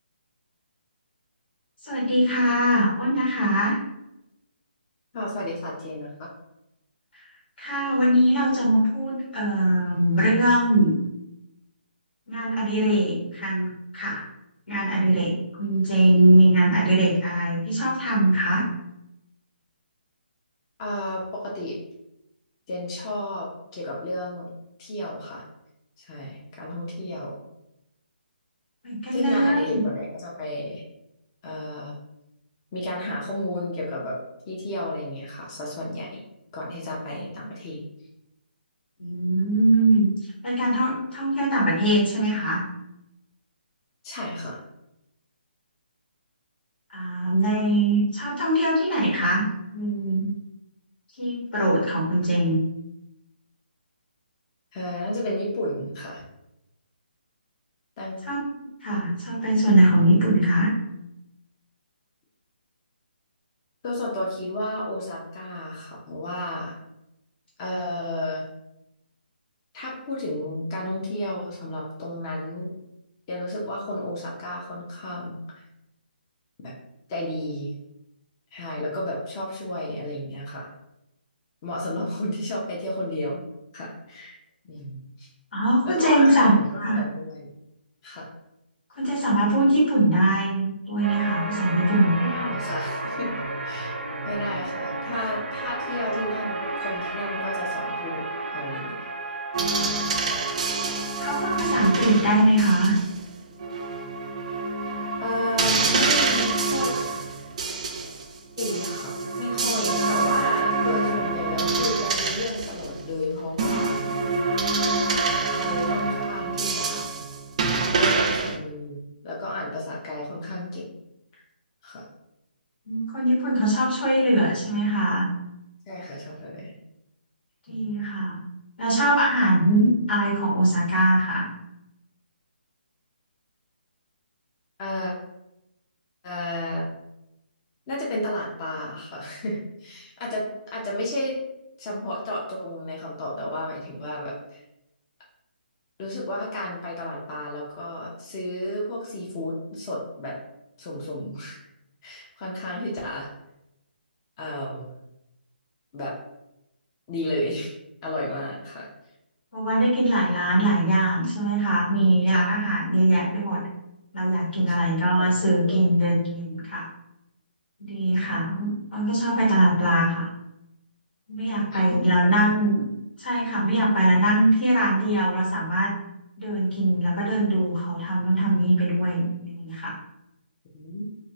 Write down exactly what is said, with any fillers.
สวัสดีค่ะอ้นนะคะค่ะสวัสดีค่ะเจนนะคะค่ะวันนี้เราจะมาพูดเอ่อเรื่องงานอดิเรกกันค่ะงานอดิเรกคุณเจนมีงานอดิเรกอะไรที่ชอบทำคะอ่าปกติเจนชอบเกี่ยวกับเรื่องเที่ยวค่ะใช่การท่องเที่ยวเหมือนกันเลซึ่งงานอดิยเรกส่วนใหญ่ก็จะไปเอ่อมีการหาข้อมูลเกี่ยวกับแบบที่เที่ยวอะไรเงี้ยค่ะสัดส่วนใหญ่ก่อนที่จะไปต่างประเทศอืมเป็นการท่องท่องเที่ยวต่างประเทศใช่ไหมคะใช่ค่ะอ่าในชอบท่องเที่ยวที่ไหนคะอืมที่โปรดของคุณเจนเอ่อน่าจะเป็นญี่ปุ่นค่ะตั้งชอบค่ะชอบไปส่วนไหนของญี่ปุ่นคะโดยส่วนตัวคิดว่าโอซาก้าค่ะเพราะว่าเอ่อ ถ้าพูดถึงการท่องเที่ยวสำหรับตรงนั้นยังรู้สึกว่าคนโอซาก้าค่อนข้างแบบใจดีใช่แล้วก็แบบชอบช่วยอะไรอย่างเงี้ยค่ะเหมาะสำหรับคนที่ชอบไปเที่ยวคนเดียวค่ะอืมอ๋อคุณเจแล้วก็นสามอาหารก็อค่ะ ร่อยด้วยค่ะคุณเจนสามารถพูดญี่ปุ่นได้ด้วยไหมคะภาษาญี่ปุ่นไม่ได้ค่ะไม่ได้ค่ะถ้าถ้าเที่ยวที่นั่นคนที่นั่นก็จะสอนพูดเอาเลยเขาพูดภาษาอังกฤษได้ไหมคะเอ่อไม่ค่อย ดีค่ะไม่ค่อยแต่ว่าโดยส่วนใหญ่แล้วคือจะมีเรื่องตลอดเลยเพราะว่าเขาค่อนข้างที่จะใช้ลายเซ็นมือแล้วก็อ่านภาษากายค่อนข้างเก่งค่ะอืมคนญี่ปุ่นเขาชอบช่วยเหลือใช่ไหมคะใช่ค่ะชอบเลยดีค่ะแล้วชอบอาหารอะไรของโอซาก้าค่ะอ่าอ่าน่าจะเป็นตลาดปลาค่ะอาจจะอาจจะไม่ใช่เฉพาะเจาะจงในคำตอบแต่ว่าหมายถึงว่าแบบรู้สึกว่าการไปตลาดปลาแล้วก็ซื้อพวกซีฟู้ดสดแบบสุ่มๆค่อนข้างที่จะ เอ่อแบบดีเลยอร่อยมากค่ะเพราะว่าได้กินหลายร้านหลายอย่างใช่ไหมคะมีร้านอาหารเยอะแยะไปหมดเราอยากกินอะไรก็ครบซื้อเลยกินเดินกินค่ะดีค่ะอ้นก็ชอบไปตลาดปลาค่ะ ไม่อยากไปแล้วนั่งใช่ค่ะไม่อยากไปแล้วนั่งที่ร้านเดียวเราสามารถเดินกินแล้วก็เดินดูเขาทำนู่นทำนี่ไปด้วยอย่างนี้ค่ะ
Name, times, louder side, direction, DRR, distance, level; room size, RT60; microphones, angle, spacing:
voice 1, 1.8-3.8 7.1-7.2 7.6-11.0 12.3-14.2 14.7-18.6 28.8-29.8 39.0-40.1 40.4-42.6 46.9-50.4 51.2-52.6 58.2-60.7 85.5-87.0 88.9-92.2 101.2-103.0 122.9-125.3 127.7-128.4 128.8-131.5 159.5-163.6 164.1-166.9 167.8-170.3 171.3-172.8 173.2-175.9 176.4-180.0, right 1 dB, 65° left, -6 dB, 1.4 m, -21 dB
voice 2, 5.1-6.3 20.8-21.8 22.7-24.5 24.8-25.4 26.0-27.4 29.1-30.8 31.4-32.0 32.7-34.2 34.5-36.2 36.5-37.8 44.0-44.6 54.7-56.2 58.0-58.2 63.8-66.8 67.6-68.5 69.7-72.7 73.3-75.6 76.6-76.7 77.1-77.7 78.5-80.7 81.6-83.4 83.7-84.4 84.7-85.3 85.8-87.5 88.0-88.3 92.2-93.4 93.7-93.9 94.2-98.2 98.5-99.0 99.8-100.4 105.2-106.9 108.6-109.1 109.4-114.0 115.5-117.1 118.0-120.8 121.8-122.0 125.9-126.7 127.7-128.0 134.8-135.1 136.2-136.8 137.9-140.4 140.7-141.4 141.8-144.6 146.0-150.4 150.8-151.6 152.0-153.3 154.4-154.9 155.9-156.2 157.1-157.8 158.0-158.9 164.8-164.9 165.4-165.9 171.7-172.6 180.7-181.0, left 1 dB, 25° left, -4 dB, 0.5 m, -32 dB
sound 1, 91.0-101.3, right 2 dB, 90° right, 0.6 m, -32 dB
sound 2, 99.5-103.2 103.6-108.2 108.6-113.2 113.6-118.6, right 3 dB, 40° right, 0.4 m, -26 dB
2.5 x 2.5 x 2.9 m, 0.86 s
hypercardioid pair, 155°, 6 cm